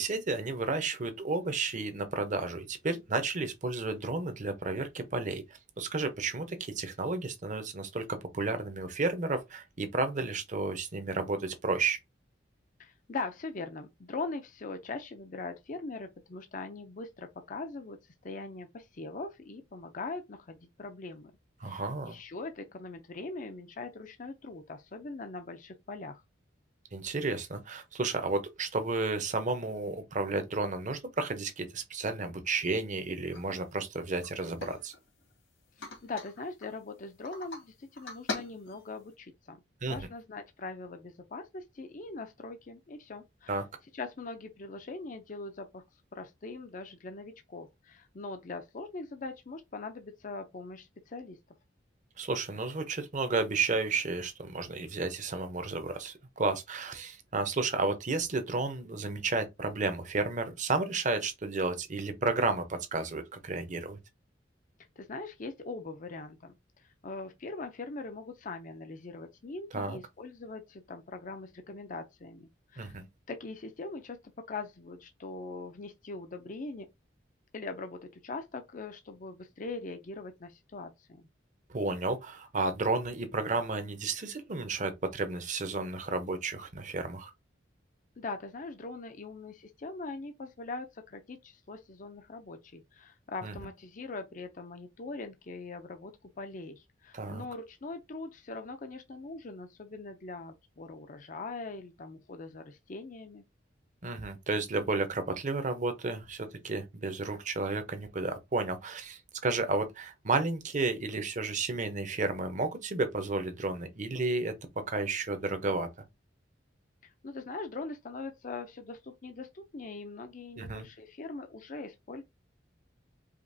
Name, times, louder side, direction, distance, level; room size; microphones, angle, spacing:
voice 1, 0.0-5.4 5.8-12.0 21.6-22.2 26.9-34.9 39.8-40.0 43.5-43.6 52.2-64.0 69.7-70.0 72.8-73.1 81.7-87.3 93.4-93.5 97.1-97.4 104.0-114.5 114.9-115.9 120.6-120.9, right 3 dB, 40° right, 0.8 m, -32 dB
voice 2, 12.8-18.0 18.2-21.3 21.6-26.2 36.0-43.6 43.9-45.8 46.1-51.4 65.0-72.9 73.3-74.2 74.5-76.9 77.5-81.3 88.2-103.4 117.0-122.2, left 3 dB, 45° left, 0.6 m, -41 dB
sound 1, 33.3-33.4 33.8-33.9 34.2-35.3 35.8-36.7 37.2-37.7 37.9-39.1, left 3 dB, 80° left, 1.9 m, -41 dB
5.1 x 2.9 x 2.7 m
head